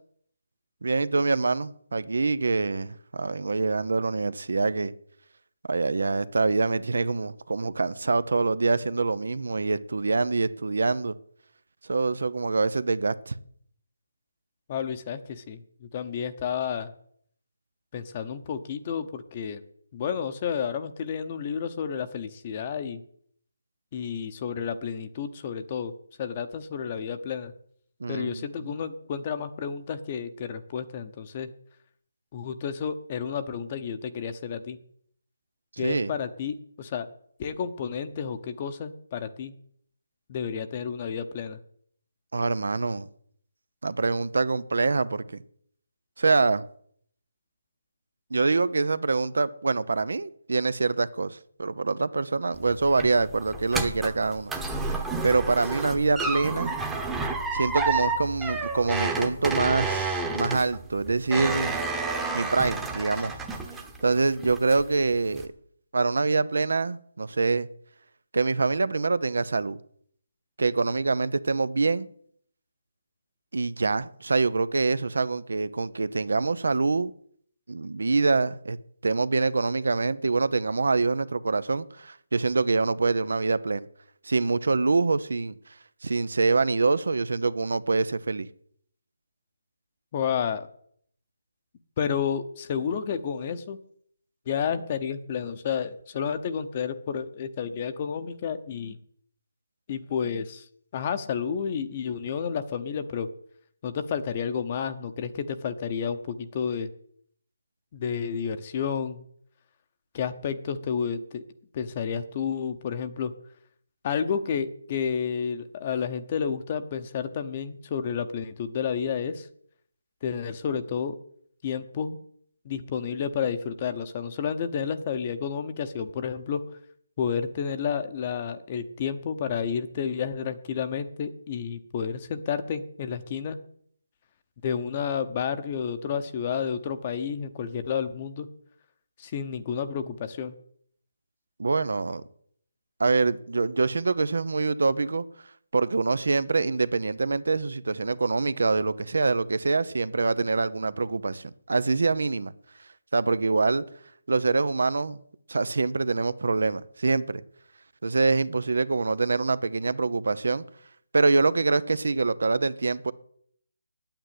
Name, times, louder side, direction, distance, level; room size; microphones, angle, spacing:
voice 1, 0.8-4.9 5.7-11.1 11.9-13.3 28.0-28.7 35.8-36.1 42.3-43.1 43.8-45.4 46.2-46.7 48.3-56.7 57.5-61.8 62.3-63.3 64.0-65.5 65.9-67.7 68.3-69.8 70.6-72.1 73.5-77.1 77.7-78.8 79.0-83.9 84.2-85.5 86.0-88.5 141.6-142.2 143.0-145.2 145.7-152.5 153.1-153.8 154.3-155.2 155.5-157.4 158.0-160.6 161.1-163.1, right 3 dB, 75° right, 0.8 m, -25 dB
voice 2, 14.7-16.9 17.9-19.6 19.9-23.0 23.9-25.9 26.2-27.5 28.1-31.5 32.3-34.8 35.8-37.1 37.4-39.5 40.3-41.6 90.1-90.7 92.0-93.8 94.5-99.0 99.9-100.7 100.9-103.3 103.8-106.9 107.9-109.2 110.1-111.4 111.7-113.3 114.0-119.5 120.2-121.1 121.6-122.2 122.6-126.6 127.2-133.6 134.6-138.5 139.2-140.5, left 7 dB, 30° left, 0.8 m, -31 dB
sound 1, 52.5-64.1 64.4-65.0 65.3-65.5, right 3 dB, 5° right, 1.0 m, -30 dB
9.0 x 8.9 x 9.5 m
hypercardioid pair, 165°, 0 cm